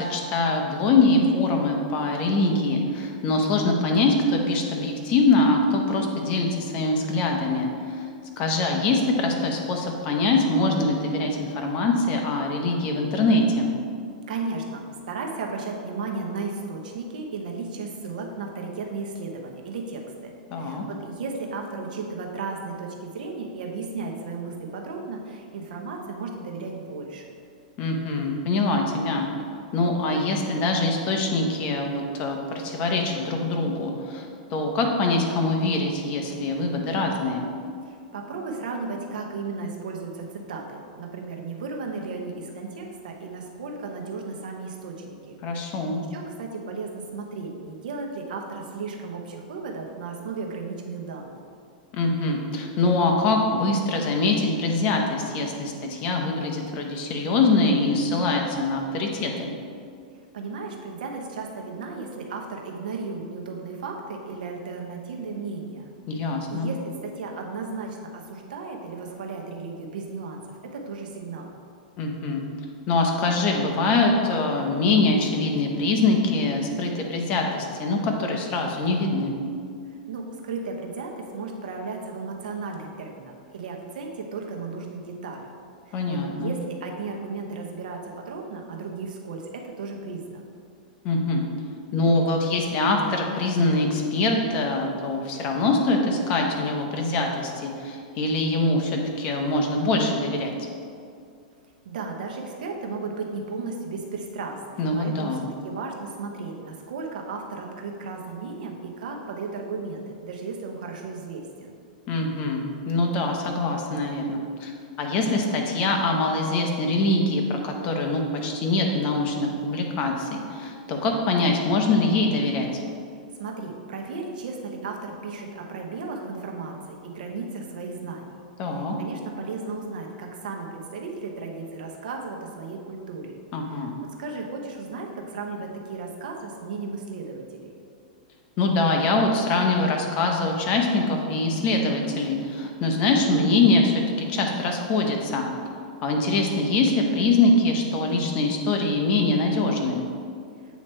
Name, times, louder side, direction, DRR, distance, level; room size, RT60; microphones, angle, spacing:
voice 1, 0.0-8.0 8.4-13.7 20.5-20.8 27.8-29.3 29.7-34.3 34.5-37.5 45.4-46.0 51.9-59.5 66.1-66.7 72.0-72.4 72.9-79.3 85.9-86.6 91.0-91.4 91.9-100.5 104.8-105.4 112.1-114.7 115.0-122.8 128.6-128.9 133.5-133.9 138.6-145.5 146.0-150.0, left 2 dB, 30° left, 2 dB, 0.8 m, -23 dB
voice 2, 14.3-27.3 37.9-45.4 45.6-51.4 60.3-65.8 66.2-71.5 80.1-85.5 85.9-90.4 101.8-105.4 105.6-111.7 123.4-128.4 129.0-133.4 133.7-133.9 134.2-137.7, right 4 dB, 80° right, 1 dB, 0.9 m, -35 dB
8.1 x 3.1 x 4.3 m, 2.3 s
supercardioid pair, 150°, 5 cm